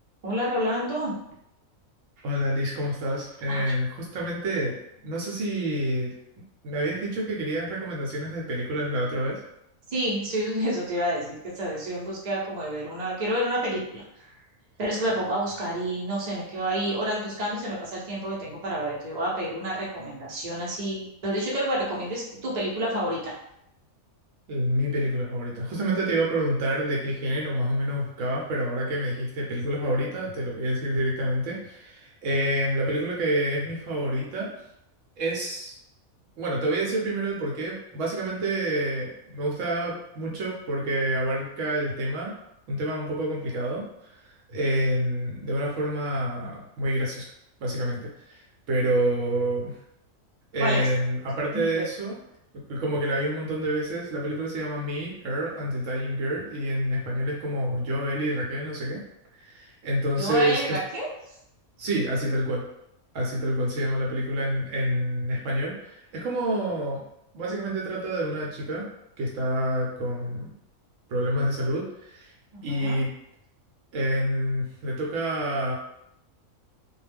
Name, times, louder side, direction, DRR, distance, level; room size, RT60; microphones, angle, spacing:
voice 1, 0.2-1.2 3.5-3.6 9.9-14.3 14.8-23.3 50.6-50.8 51.5-51.8 60.2-61.1 72.5-72.9, right 1 dB, 40° right, -5 dB, 0.6 m, -29 dB
voice 2, 2.2-4.8 5.0-6.1 6.6-9.4 24.5-34.5 35.2-35.7 36.4-42.3 42.7-47.3 47.6-48.4 48.7-49.7 50.5-52.2 52.7-59.0 59.3-60.8 61.8-62.6 63.1-67.0 67.3-68.9 69.2-70.5 71.1-72.3 72.6-73.1 73.9-75.8, right 1 dB, 70° right, -3 dB, 0.9 m, -28 dB
2.3 x 2.1 x 3.3 m, 0.79 s
omnidirectional pair, 1.5 m